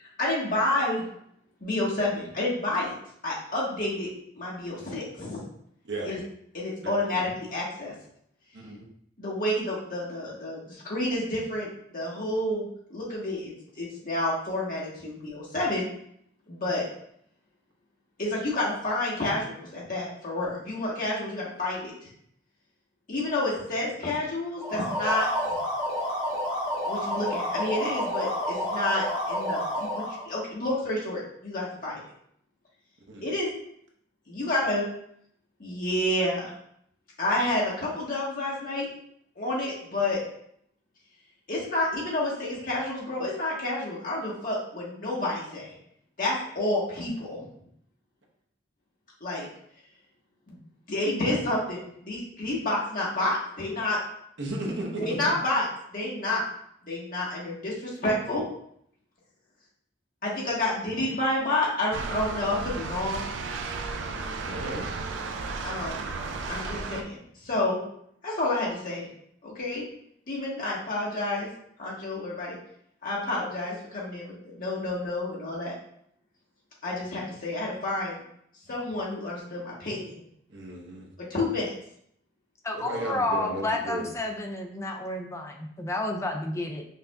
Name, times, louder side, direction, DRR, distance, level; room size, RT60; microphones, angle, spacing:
voice 1, 0.0-1.0 1.6-2.9 3.2-4.1 4.3-5.4 6.0-6.2 6.5-7.9 9.2-15.9 16.5-16.8 18.2-21.9 23.1-25.3 26.9-32.0 33.2-33.5 34.3-34.8 35.6-36.5 37.2-38.9 39.4-40.2 41.5-45.7 46.2-47.4 49.2-49.5 50.5-50.6 50.9-54.0 55.0-56.4 56.8-58.4 60.2-63.2 65.6-66.1 66.5-67.8 68.2-69.1 69.4-69.8 70.3-71.5 71.8-72.6 73.0-75.7 76.8-78.2 78.7-80.2 81.3-81.7, left 1 dB, 50° left, -5 dB, 1.3 m, -29 dB
voice 2, 5.8-6.2 6.8-6.9 8.5-8.9 33.1-33.3 54.4-55.2 64.4-64.9 80.5-81.1 82.7-84.1, right 1 dB, 65° right, -1 dB, 0.8 m, -34 dB
sound 1, 24.6-30.3, equal, 20° right, 1.2 m, -29 dB
sound 2, 61.9-67.0, right 3 dB, 90° right, 0.4 m, -34 dB
voice 3, 82.6-86.8, left 2 dB, 15° left, 2 dB, 0.5 m, -30 dB
5.5 x 2.6 x 2.3 m, 0.69 s
head